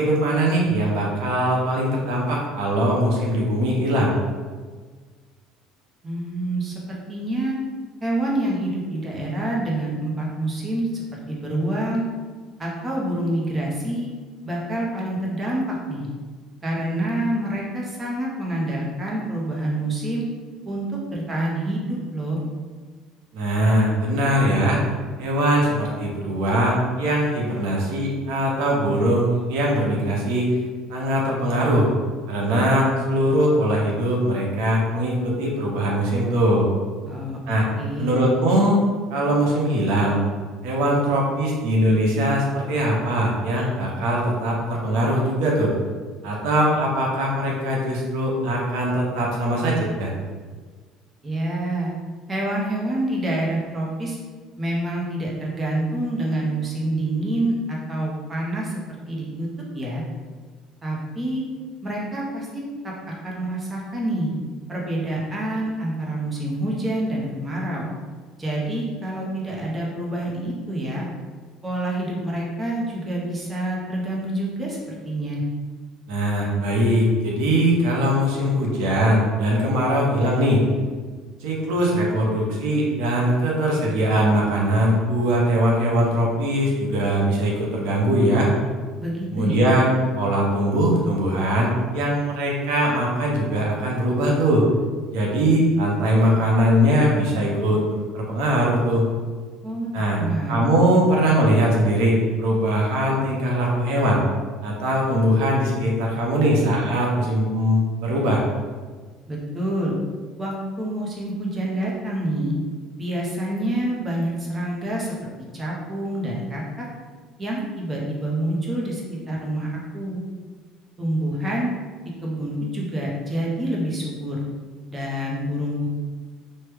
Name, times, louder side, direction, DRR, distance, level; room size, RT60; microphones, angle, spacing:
voice 1, 0.0-4.2 23.3-24.8 25.2-30.5 30.9-31.9 32.3-36.7 37.5-37.7 38.0-38.8 39.1-40.2 40.6-45.7 46.2-50.1 76.1-80.6 81.4-88.5 89.3-94.7 95.1-99.0 99.9-100.2 100.5-104.2 104.6-108.4, equal, 85° right, -2 dB, 0.7 m, -21 dB
voice 2, 6.0-6.8 7.1-7.6 8.0-12.0 12.6-14.1 14.4-16.1 16.6-20.2 20.6-22.4 37.0-37.4 37.8-38.2 51.2-51.9 52.3-54.2 54.6-58.8 59.1-59.5 59.7-60.0 60.8-61.4 61.8-64.3 64.7-67.9 68.4-71.1 71.6-75.4 89.0-89.6 99.6-99.9 100.2-101.0 109.3-109.9 110.4-112.5 113.0-115.1 115.5-116.9 117.4-119.7 119.9-120.2 121.0-121.7 122.2-124.4 124.9-125.9, right 1 dB, 20° right, -3 dB, 0.6 m, -27 dB
3.1 x 2.1 x 3.3 m, 1.5 s
cardioid pair, 135°, 0 cm